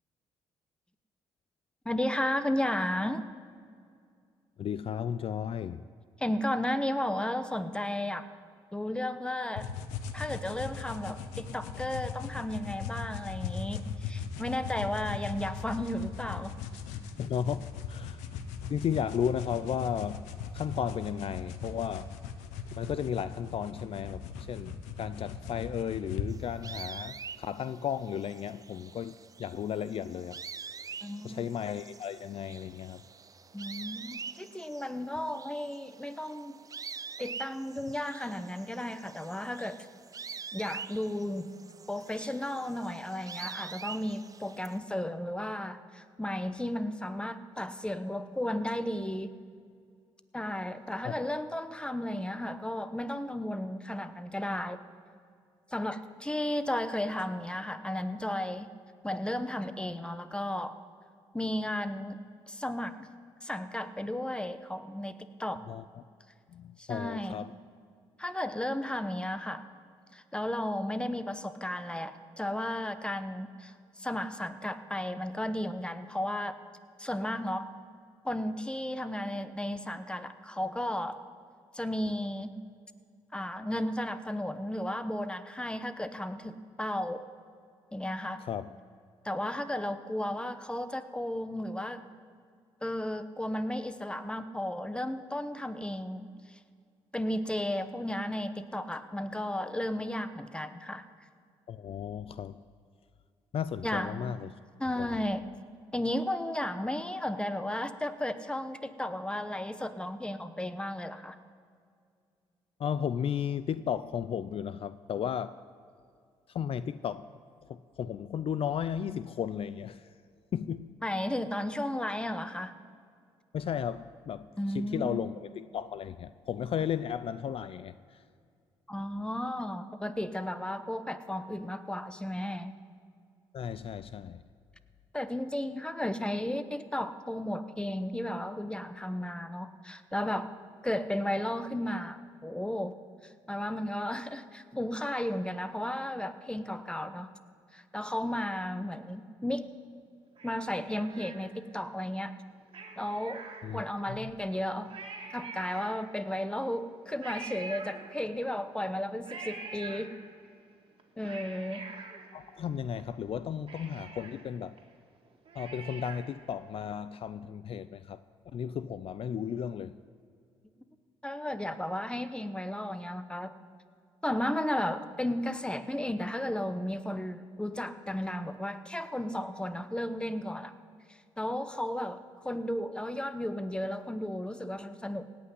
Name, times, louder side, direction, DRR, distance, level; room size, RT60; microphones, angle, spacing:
voice 1, 1.8-3.2 6.2-8.3 8.7-9.7 10.1-16.5 31.0-31.4 33.5-36.6 37.2-39.9 40.5-41.5 41.9-49.3 50.3-54.8 55.7-58.7 59.0-60.8 61.3-62.2 62.5-63.1 63.4-65.6 66.8-67.3 68.2-69.6 70.1-76.6 77.0-77.7 78.2-81.2 81.7-82.5 83.3-87.2 87.9-88.4 89.2-92.0 92.8-96.6 97.1-101.0 103.8-104.4 104.8-105.4 105.9-111.4 121.0-122.7 124.6-125.2 128.9-132.8 135.1-140.5 140.8-143.0 143.2-147.3 147.7-149.6 150.4-152.4 153.0-153.4 153.7-154.9 155.3-160.1 161.2-161.8 171.2-173.5 174.2-180.7 181.1-185.2, left 1 dB, 10° left, 11 dB, 1.0 m, -34 dB
voice 2, 4.6-5.9 17.2-18.2 18.7-20.2 20.5-22.1 22.8-30.4 31.2-33.0 51.0-51.1 65.7-66.0 66.5-67.5 88.4-88.7 101.7-102.6 103.5-104.5 105.0-105.2 112.8-115.6 116.5-117.3 117.6-120.1 120.5-121.0 123.5-124.5 124.7-128.2 133.5-134.4 153.6-153.8 154.1-154.3 162.3-164.8 165.5-168.2 168.5-170.0, left 8 dB, 55° left, 14 dB, 0.4 m, -34 dB
sound 1, 9.6-26.3, left 6 dB, 85° left, 0.8 m, -39 dB
sound 2, 26.3-44.8, right 5 dB, 30° right, 0.4 m, -45 dB
Cat, 150.4-151.8 152.7-154.1 154.5-154.6 154.9-156.4 157.2-158.6 159.3-160.5 161.0-163.0 163.3-163.4 163.7-166.5 166.8-166.9, right 4 dB, 50° right, 2.1 m, -45 dB
17.0 x 6.0 x 9.6 m, 2.2 s
supercardioid pair, 55°, 12 cm